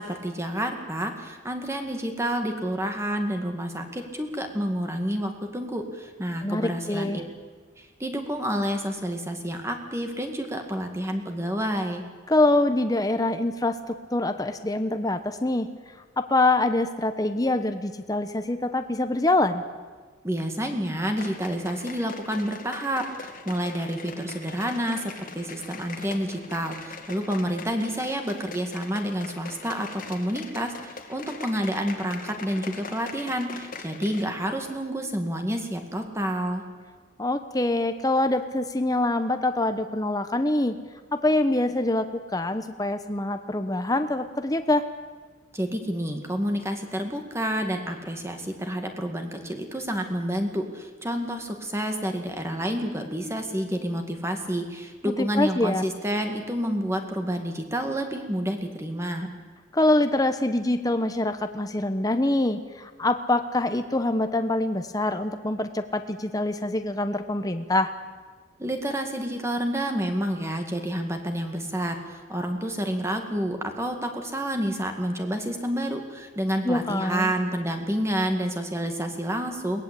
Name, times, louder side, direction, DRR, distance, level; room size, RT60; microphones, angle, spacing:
voice 1, 0.0-7.3 7.8-12.0 20.2-36.6 45.5-59.3 68.6-79.8, equal, 15° right, 4 dB, 2.0 m, -29 dB
voice 2, 6.4-7.2 12.3-13.8 14.1-15.7 16.2-19.6 37.2-40.8 41.1-44.8 55.0-55.8 59.7-67.9 76.6-77.3, left 2 dB, 20° left, 8 dB, 1.0 m, -25 dB
sound 1, 21.1-34.4 34.7-34.8, left 4 dB, 45° left, 2.2 m, -42 dB
22.5 x 18.5 x 8.5 m, 1.4 s
head